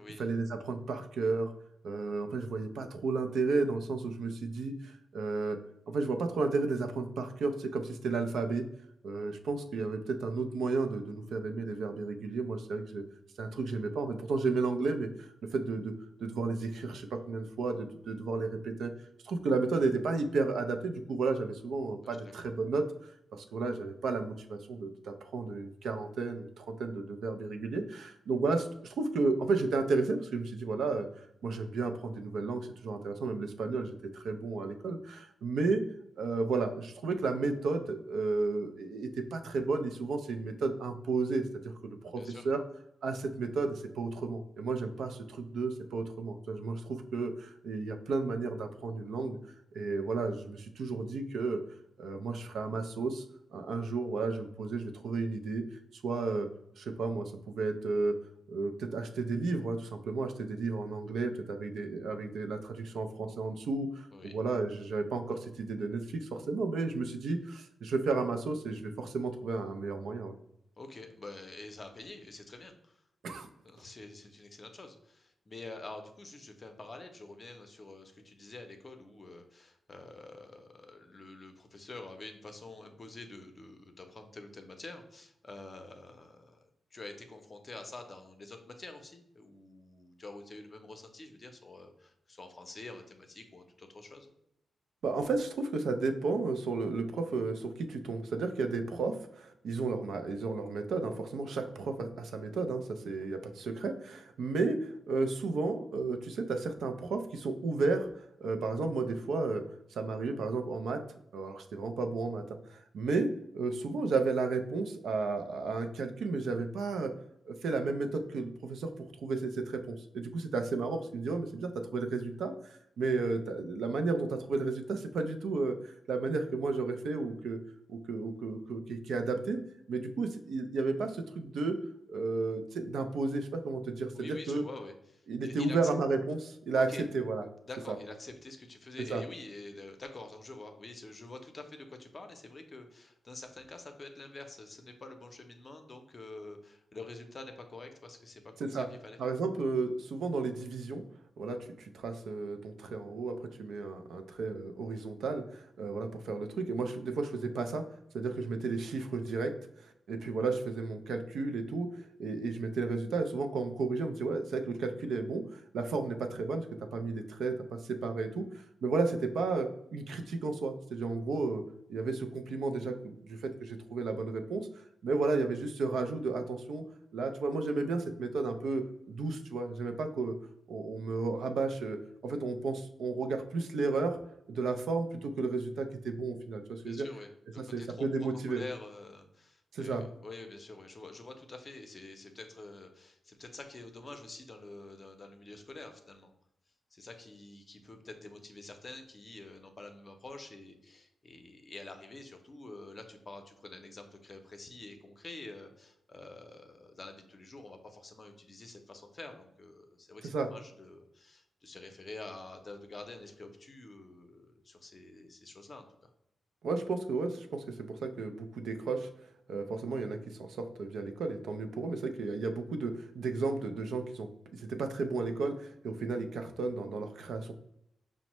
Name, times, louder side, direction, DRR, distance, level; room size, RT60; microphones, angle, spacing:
voice 1, 0.2-1.5 1.8-5.6 5.9-8.7 9.0-13.0 13.4-15.9 16.2-18.9 19.2-22.8 23.3-31.1 31.4-35.8 36.2-42.6 43.0-49.4 49.7-51.6 52.0-53.2 53.5-55.6 56.0-56.5 56.8-58.2 58.5-70.3 73.2-73.5 95.0-109.6 109.9-111.0 111.3-113.3 113.5-117.1 117.5-127.6 127.9-129.6 129.9-131.8 132.1-134.6 135.3-137.4 137.9-138.0 139.1-139.2 148.6-148.9 149.2-151.0 151.4-157.8 158.1-161.9 162.2-166.7 166.9-171.6 171.9-174.7 175.0-176.8 177.1-180.4 180.7-184.2 184.5-187.1 187.6-188.6 189.7-190.0 210.2-210.5 216.6-219.1 219.5-227.5, right 3 dB, 85° right, 7 dB, 0.4 m, -33 dB
voice 2, 70.8-73.0 73.6-94.3 134.1-135.8 136.8-137.0 137.7-149.2 186.8-188.1 188.3-196.3 196.9-215.9, left 2 dB, 35° left, 6 dB, 0.5 m, -48 dB
5.2 x 2.0 x 2.9 m, 0.78 s
cardioid pair, 95°, 0 cm